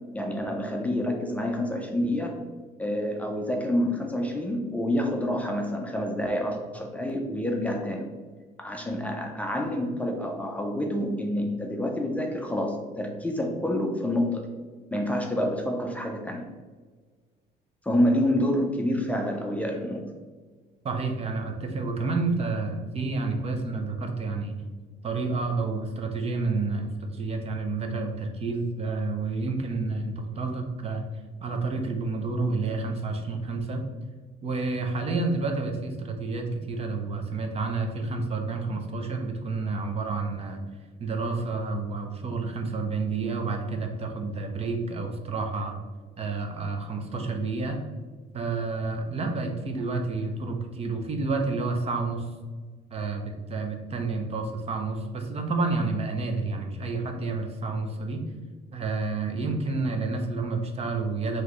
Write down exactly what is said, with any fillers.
يعني أنا باخلّيه يركّز معايا خمسة وعشرين دقيقة آآ أو يذاكر من خمسة وعشرين وياخد راحة مثلًا خمس دقايق، عشر دقايق ويرجع تاني، عشان أ أ أعلّم الطالب أو أعوّده إن أنت دلوقتي بتذاكر خلاص تركيزك كلّه في النقطة دي، ما ينفعش تبقى بتفكّر في حاجة تانية. فهُم ليهم دور كبير فعلًا أولياء الأمور. صحيح، يعني أتّفق، وكمان أنت في يعني كويس إنّك ذكرت يعني طريقة أو استراتيجية من استراتيجيات يعني المذاكرة والتركيز، آآ ويمكن أنت كنت قصدك آه، على طريقة الPomodoro اللي هي خمسة وعشرين خمسة. وحاليًا دلوقتي بقت في استراتيجيات كتيرة لو سمعت عنها، في الخمسة وأربعين خمستاشر بتكون عبارة عن دراسة أو أو شغل خمسة وأربعين دقيقة، وبعد كده بتاخد break أو استراحة آآ آآ خمستاشر دقيقة. فلأ، بقت في دلوقتي طرق كتير، وفي دلوقتي اللي هو الساعة ونُص، آآ بت بتتنّي متوسط ساعة ونُص، بس ده طبعًا يعني بقى نادر، يعني مش أي حد يعمل الساعة ونُص دي. آآ يمكن للناس اللي هم بيشتغلوا يدوي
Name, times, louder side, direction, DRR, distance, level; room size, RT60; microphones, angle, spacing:
voice 1, 0.1-2.5 2.8-8.1 8.6-14.5 14.9-16.4 17.8-20.1, left 1 dB, 10° left, 1 dB, 0.5 m, -28 dB
voice 2, 20.8-24.6 25.0-31.1 31.4-33.8 34.4-40.6 41.0-45.7 46.2-47.8 48.3-52.3 52.9-58.2 58.7-61.4, right 3 dB, 35° right, 4 dB, 0.7 m, -29 dB
4.8 x 3.0 x 3.1 m, 1.4 s
cardioid pair, 110°, 17 cm